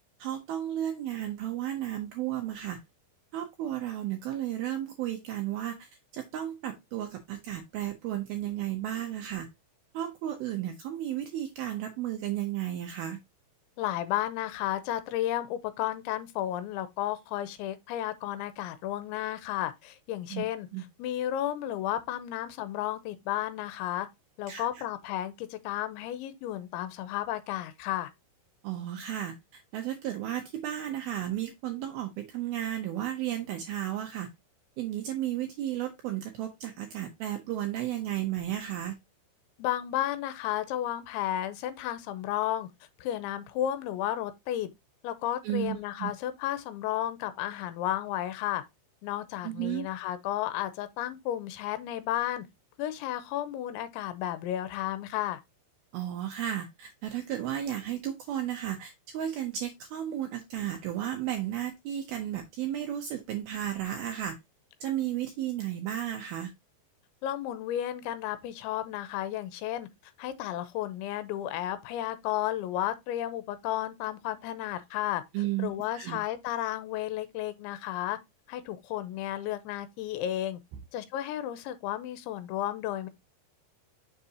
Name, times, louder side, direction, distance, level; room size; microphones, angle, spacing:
voice 1, 0.2-2.8 3.3-9.5 9.9-13.2 20.3-20.4 20.7-20.8 24.5-24.8 28.6-34.3 34.8-39.0 45.4-46.1 49.4-49.9 55.9-64.4 64.8-66.5 75.3-75.7 76.0-76.2, right 12 dB, 80° right, 2.2 m, -33 dB
voice 2, 13.8-20.7 21.0-24.1 24.4-28.1 39.6-42.7 43.0-44.7 45.0-48.6 49.0-52.5 52.8-55.4 67.2-69.9 70.2-75.2 75.6-78.2 78.5-80.6 80.9-83.1, left 12 dB, 85° left, 3.1 m, -33 dB
6.8 x 5.6 x 2.7 m
omnidirectional pair, 5.4 m